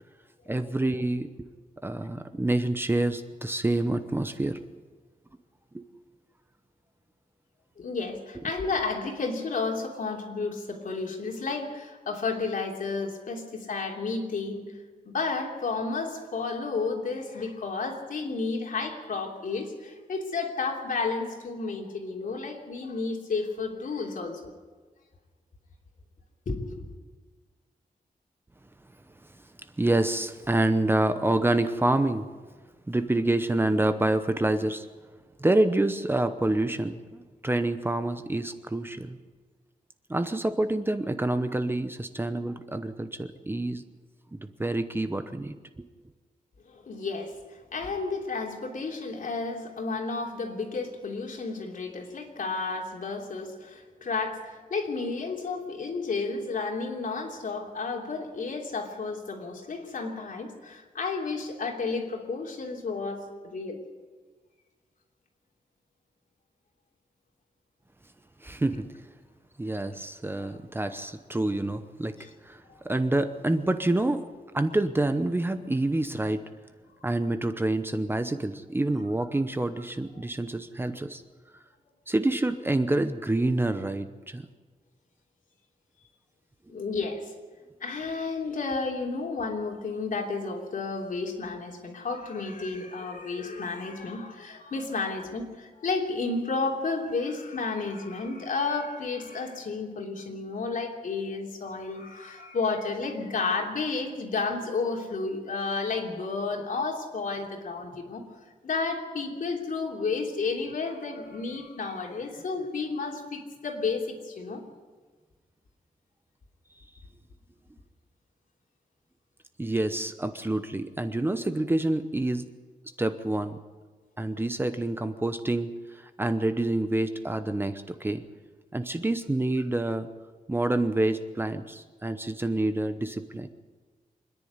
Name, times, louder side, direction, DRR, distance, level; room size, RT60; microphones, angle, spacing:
voice 1, 0.5-1.5 1.8-4.6 5.7-5.9 29.8-32.2 32.9-34.9 35.4-39.2 40.1-43.8 44.3-45.9 68.4-68.9 69.6-72.1 72.4-74.2 74.5-76.4 77.0-81.2 82.1-84.4 119.6-122.5 123.0-123.6 124.2-128.2 128.7-130.1 130.5-133.5, right 2 dB, 15° right, 9 dB, 0.8 m, -27 dB
voice 2, 7.8-14.7 15.0-24.4 26.5-26.9 46.7-63.8 70.4-70.6 70.9-71.1 72.2-72.3 72.7-72.8 80.2-80.3 86.7-87.3 87.8-108.2 108.6-114.6, left 4 dB, 70° left, 1 dB, 3.2 m, -32 dB
26.0 x 10.5 x 9.6 m, 1.4 s
wide cardioid pair, 175°, 14 cm